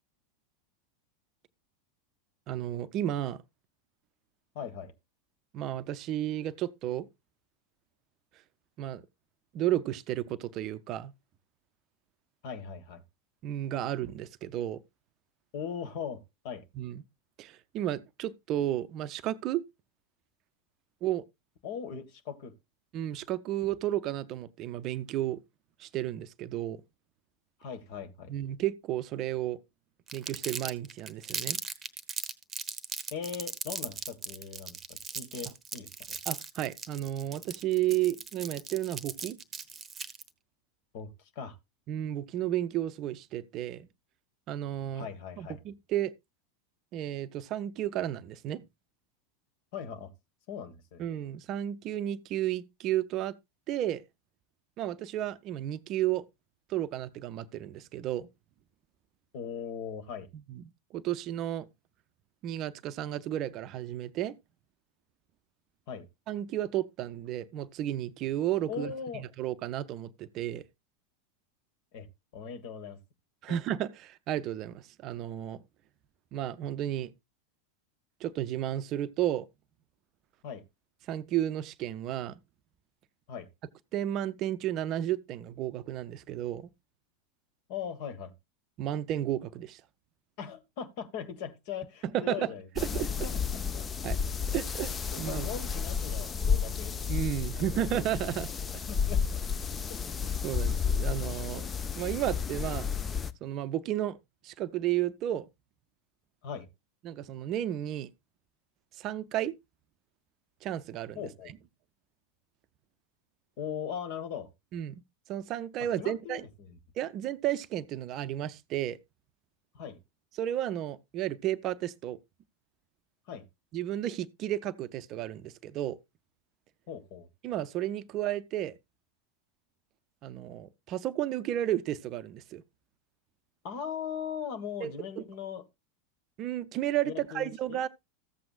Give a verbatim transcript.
あの、今、はいはい。まあ私がちょっと、まあ努力してることというか、はいはいはい。んがあるんですけど、おお、はい。うん、今ちょっと、まあ資格を、おお、え、資格。うん、資格を取ろうかなと思って今勉強してるんですけど、はいはいはい。うん、結構それを勉強してる毎日なんですよね。えー、どんな資格なんですか？聞いていいですかね？あ、はい。あの、私が今やってるのは簿記。簿記か。うん、簿記の勉強をすごいしてて、あはいの、まあ簿記はいはい。って、えっと、さん級からなんですね。はいはい。あ、そうなんですね。うん、さん級、に級、いっ級とあって、まあ私は今に級を取ろうかなって頑張ってるんですけど、おお、はい。うん今年のにがつかさんがつぐらいから始めて、はい。さん級は取ったんで、もう次に級をおろくがつにはお、取ろうかなと思ってて、え、おめでとうございます。ありがとうございます。あの、まあ本当にちょっと自慢すると、はい。さん級の試験ははい。ひゃくてん満点中ななじゅってんが合格なんですけど、ああ、はいはい。満点合格でした。めちゃくちゃすごいじゃないですか。はい。しかも文句なしの合格。うん。そうなんです。あの、まあ、今ってまあ、そのまあ簿記の資格で言うと、はい。なんかその年にさんかいチャンスがあるんですね。ほうほう。おお、ああ、なるほど。うん。そのさんかいあ、決まってるんは全体、ですね。いや、全体試験っていうのがありまして、はい。それはあの、いわゆるペーパーテスト、はい。自分で筆記で書くテストがあるんですけど、ほうほ今はそれに加えて、あの、パソコンで受けられるテストがあるんですよ。う。ああ、もう自で分のうん、決められた予約会場があっして。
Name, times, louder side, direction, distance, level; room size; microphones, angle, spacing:
voice 1, 2.5-3.4 5.5-7.1 8.8-9.0 9.5-11.1 13.4-14.8 16.8-17.0 17.4-19.6 21.0-21.2 22.9-25.4 25.8-26.8 28.3-29.6 30.1-31.6 36.3-39.4 41.9-43.9 44.5-45.1 45.4-46.1 46.9-48.6 51.0-53.3 53.7-54.0 54.8-56.2 56.7-58.3 60.5-60.6 60.9-61.7 62.4-64.3 66.3-70.6 73.4-75.6 76.3-77.1 78.2-79.4 81.1-82.4 83.9-86.7 88.8-89.8 92.1-92.5 92.8-93.3 94.0-94.2 94.5-94.9 95.2-95.5 97.1-98.5 100.4-101.7 101.9-102.9 103.4-104.2 104.4-105.5 107.0-108.1 109.0-109.5 110.6-111.6 114.7-115.0 115.3-116.4 117.0-119.0 120.4-122.2 123.7-126.0 127.4-128.7 130.2-132.6 134.8-135.2 136.4-137.9, right 12 dB, 40° right, 0.6 m, -32 dB
voice 2, 4.5-4.9 12.4-13.0 15.5-16.6 21.6-22.5 27.6-28.3 33.1-36.2 40.9-41.5 44.9-45.6 49.7-50.1 50.5-51.0 59.3-60.3 65.9-66.1 68.7-69.2 71.9-72.1 72.3-73.0 73.5-73.6 80.4-80.6 83.3-83.5 87.7-88.3 90.4-92.7 93.2-93.8 95.1-97.1 97.5-97.9 98.7-99.4 99.9-100.0 106.4-106.7 111.1-111.5 113.6-114.5 116.0-116.7 119.7-120.0 123.3-123.4 126.9-127.3 133.6-135.6 137.0-137.8, left 7 dB, 50° left, 1.6 m, -39 dB
Crumpling crinkling, 30.1-40.3, right 6 dB, 20° right, 1.0 m, -38 dB
sound 1, 92.8-103.3, left 6 dB, 20° left, 0.6 m, -31 dB
14.5 x 7.7 x 2.4 m
figure-of-eight pair, 85°, 0 cm